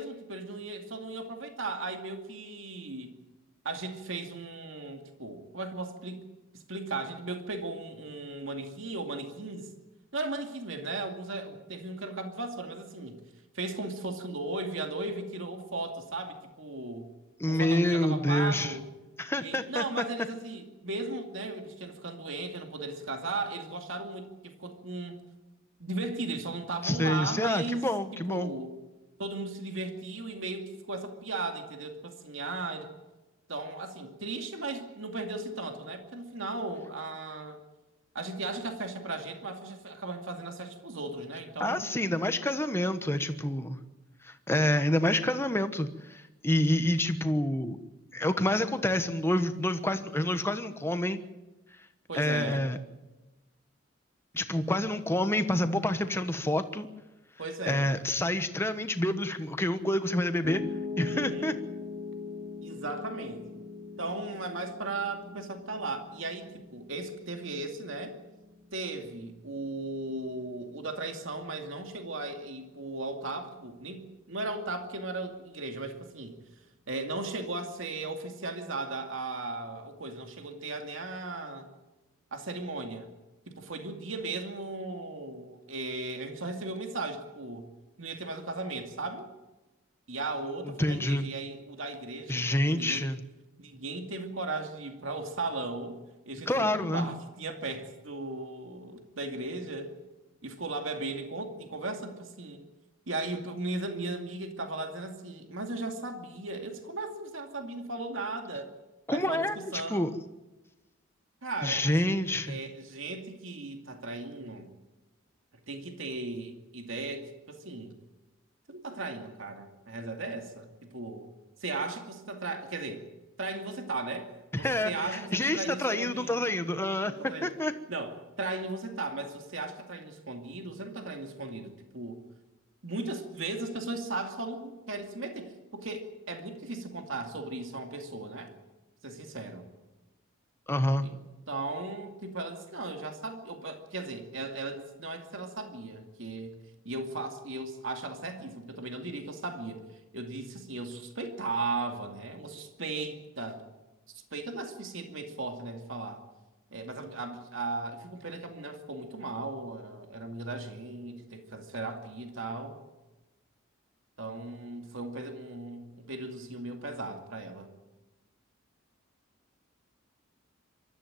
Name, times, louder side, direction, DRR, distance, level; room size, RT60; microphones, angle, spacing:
voice 1, 0.0-3.1 3.6-6.3 6.7-9.7 10.1-13.2 13.5-17.1 17.5-18.8 19.4-25.2 25.8-27.9 28.1-28.7 29.2-32.9 33.5-37.6 38.1-42.0 52.1-52.6 57.4-57.9 61.1-61.6 62.6-63.6 64.0-68.1 68.7-76.4 76.9-81.7 82.3-83.1 83.5-87.7 88.0-89.3 90.1-93.0 93.6-96.0 96.3-99.9 100.4-102.6 103.1-108.7 109.1-109.4 109.7-110.1 111.4-112.2 112.5-114.7 115.7-117.9 118.7-121.3 121.6-123.0 123.4-126.4 127.0-127.5 127.9-132.2 132.8-138.5 139.0-139.6 141.0-141.1 141.5-146.6 146.8-149.8 150.1-153.6 154.3-156.2 156.7-162.8 164.2-167.7, right 2 dB, 75° right, 5 dB, 2.5 m, -37 dB
voice 2, 17.4-18.8 19.2-19.8 26.8-28.5 41.6-43.8 44.2-47.8 48.1-51.2 52.1-52.8 54.3-56.9 57.7-60.6 61.0-61.5 90.6-91.3 92.3-93.2 96.5-97.1 109.1-110.1 111.6-112.6 124.5-127.1 127.4-127.7 140.7-141.1, left 1 dB, 10° left, 9 dB, 1.2 m, -28 dB
Piano, 60.4-72.6, left 4 dB, 40° right, 3.2 m, -42 dB
24.0 x 13.5 x 9.2 m, 1.1 s
head